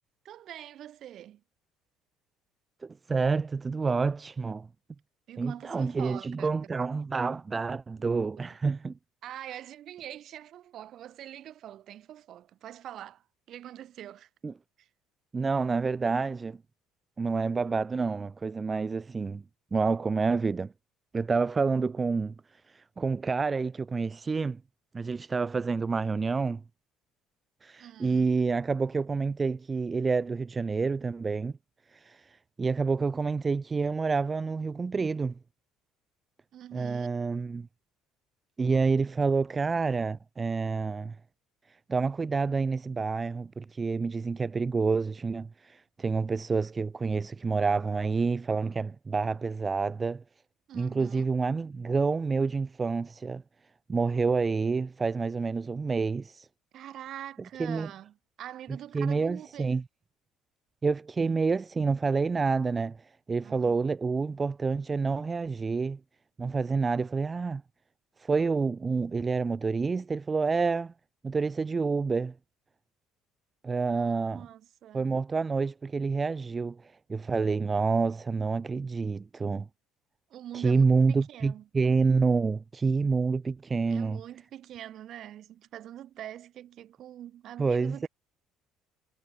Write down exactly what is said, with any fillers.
Tô bem, e você? Tudo certo, tudo ótimo. Me conta as Então, queria te fofocas. contar um babado. Ah, eu adivinhei que tinha fofoca. Você liga e eu falo, tem fofoca. Pode falar. O que aconteceu? Não, na verdade, não é babado, não. Uma coisa mais assim, uau, como é a vida. Eu tava falando com, com um cara aí que eu conheci, a gente tava fazendo uma reunião Hum, e acabou que eu comentei que ele é do Rio de Janeiro também. E acabou que eu comentei que eu morava no Rio Comprido. uhum. E aí ele falou, cara, é. Toma cuidado aí nesse bairro, porque me dizem que é perigoso. Tinha, tenho pessoas que eu conheço que moravam aí, falando que é barra pesada. Inclusive, Uhum. um amigão meu de infância morreu aí faz mais ou menos um mês. Eu fiquei, me- Caraca! eu Amigo do fiquei cara do meio Uber. assim. Eu fiquei meio assim, não falei nada, né? Ele falou, o, Uhum. le- o importante é não reagir, não fazer nada. Eu falei, ah, foi o, um- ele era motorista? Ele falou, é, motorista de Uber. Ah, foi Nossa. morto à noite porque ele reagiu. Eu falei, nossa, não acredito. O mundo é Que muito mundo pequeno. pequeno, que mundo É pequeno. muito pequeno, né? A gente fazendo task aqui com um amigo do Pois é, cara.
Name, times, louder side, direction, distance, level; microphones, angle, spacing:
voice 1, 0.2-1.4 5.3-6.7 7.2-7.4 8.4-8.6 9.2-14.3 14.8-14.9 27.8-28.3 36.5-37.1 50.7-51.3 56.7-59.8 63.4-63.7 73.8-75.2 80.3-81.7 83.9-88.1, right 11 dB, 60° right, 5.1 m, -44 dB
voice 2, 2.8-4.7 5.4-8.9 14.4-14.5 15.3-16.6 17.2-19.4 19.7-20.7 21.1-22.3 22.7-24.6 24.9-26.6 27.6-31.5 31.9-35.3 36.7-37.7 38.6-41.2 41.9-50.2 50.7-53.4 53.9-56.5 57.6-57.9 58.9-59.8 60.8-66.0 66.4-67.6 68.2-70.9 71.2-72.3 73.6-74.4 74.9-79.7 80.5-84.2 87.6-88.1, right 4 dB, 25° right, 0.9 m, -28 dB
supercardioid pair, 80°, 0 cm